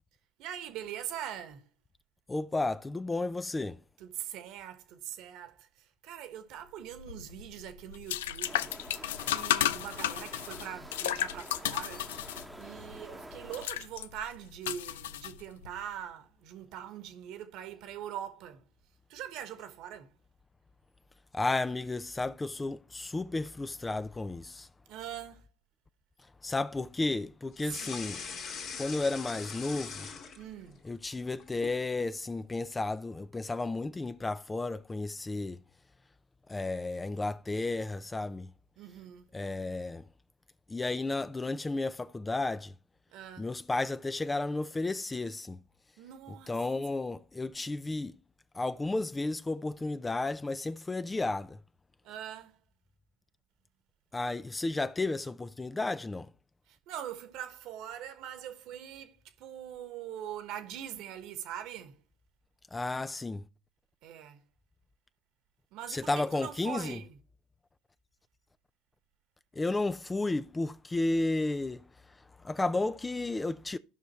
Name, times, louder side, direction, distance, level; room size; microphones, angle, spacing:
voice 1, 0.4-1.6 4.0-8.7 9.3-12.1 12.5-18.6 19.1-20.1 24.9-25.5 27.8-28.0 30.4-30.8 38.8-39.3 43.1-43.5 46.0-46.6 52.0-52.6 56.7-62.0 64.0-64.4 65.7-67.2, right 10 dB, 65° right, 1.4 m, -42 dB
voice 2, 2.3-3.8 21.3-24.7 26.4-28.2 28.8-30.1 30.8-35.6 36.5-38.5 39.3-40.0 40.7-42.7 43.4-45.6 46.5-48.2 48.5-51.6 54.1-56.3 62.7-63.5 65.9-67.0 69.5-71.9 72.4-73.8, left 2 dB, 15° left, 0.5 m, -33 dB
sound 1, 6.9-15.8, left 12 dB, 90° left, 0.4 m, -34 dB
sound 2, 8.4-13.7, right 1 dB, 5° right, 1.2 m, -48 dB
sound 3, 27.5-30.8 31.1-31.8, left 6 dB, 55° left, 2.2 m, -41 dB
14.5 x 5.6 x 3.1 m
hypercardioid pair, 80°, 0 cm